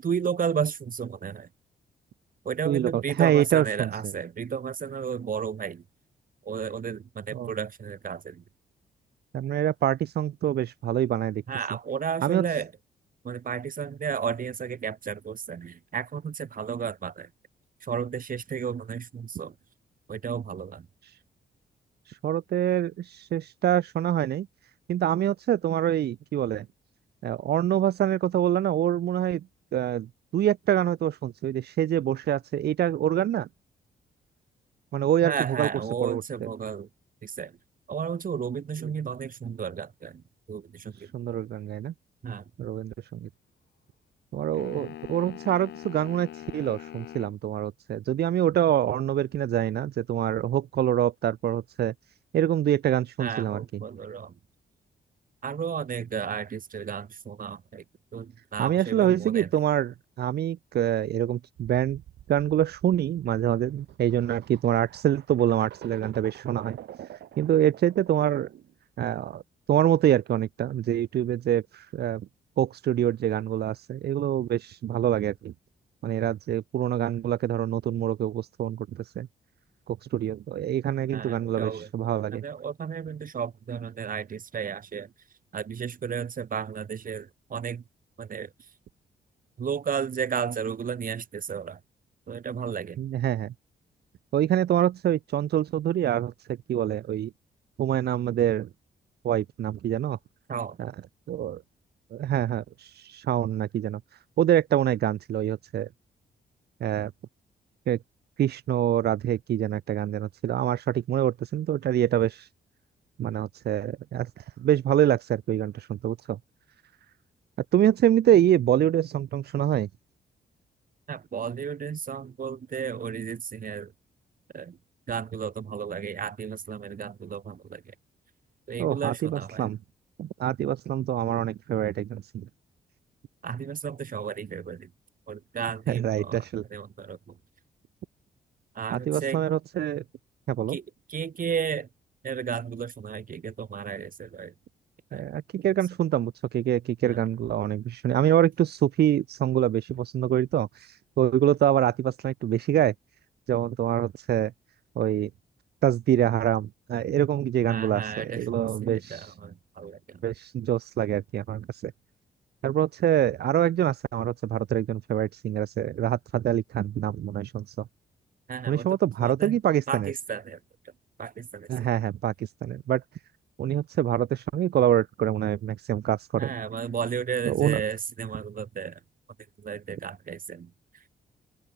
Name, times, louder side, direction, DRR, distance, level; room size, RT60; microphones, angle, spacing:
voice 1, 0.0-1.5 2.4-5.8 6.4-8.4 11.5-12.7 13.2-17.3 17.8-19.5 20.1-20.9 35.2-36.9 37.2-37.5 37.9-40.2 40.5-41.1 42.2-42.4 53.2-54.3 55.4-57.8 58.1-59.5 81.1-85.1 85.5-87.8 88.2-88.5 89.6-91.8 92.3-93.0 100.5-100.8 121.1-123.9 124.5-124.8 125.1-127.8 128.7-129.7 133.4-134.9 135.3-136.4 136.7-137.4 138.7-139.4 140.7-140.8 141.1-141.9 142.2-144.5 145.1-145.2 147.0-147.2 157.7-160.2 168.5-168.9 169.2-169.6 169.9-170.6 171.2-171.7 176.4-179.0 179.6-180.7, right 7 dB, 55° right, 3.0 m, -33 dB
voice 2, 2.7-3.9 7.3-7.5 9.3-11.4 12.2-12.4 21.0-21.2 22.1-24.5 24.9-26.7 27.2-29.4 29.7-30.1 30.3-33.5 34.9-35.7 36.0-36.2 40.9-41.9 42.6-43.3 44.3-51.9 52.3-53.8 58.6-62.0 62.3-66.8 67.1-68.5 69.0-69.4 69.7-72.3 72.6-75.5 76.0-79.3 79.9-82.4 93.0-93.5 94.3-97.3 97.8-98.7 99.2-100.2 100.8-100.9 101.3-101.6 102.1-104.0 104.4-105.9 106.8-107.1 107.9-108.0 108.4-112.5 113.2-116.4 117.7-119.9 128.8-129.8 130.2-132.5 135.9-136.6 138.9-140.0 140.5-140.8 145.1-152.9 153.5-154.5 155.0-155.3 155.8-159.3 160.2-161.9 162.6-167.9 168.7-170.1 171.7-173.0 173.6-176.5 177.5-177.8, right 11 dB, 70° right, 0.8 m, -25 dB
sound 1, 44.5-47.4, left 11 dB, 85° left, 6.3 m, -42 dB
sound 2, 61.6-68.7, right 11 dB, 85° right, 6.4 m, -47 dB
open air
cardioid pair, 85°, 17 cm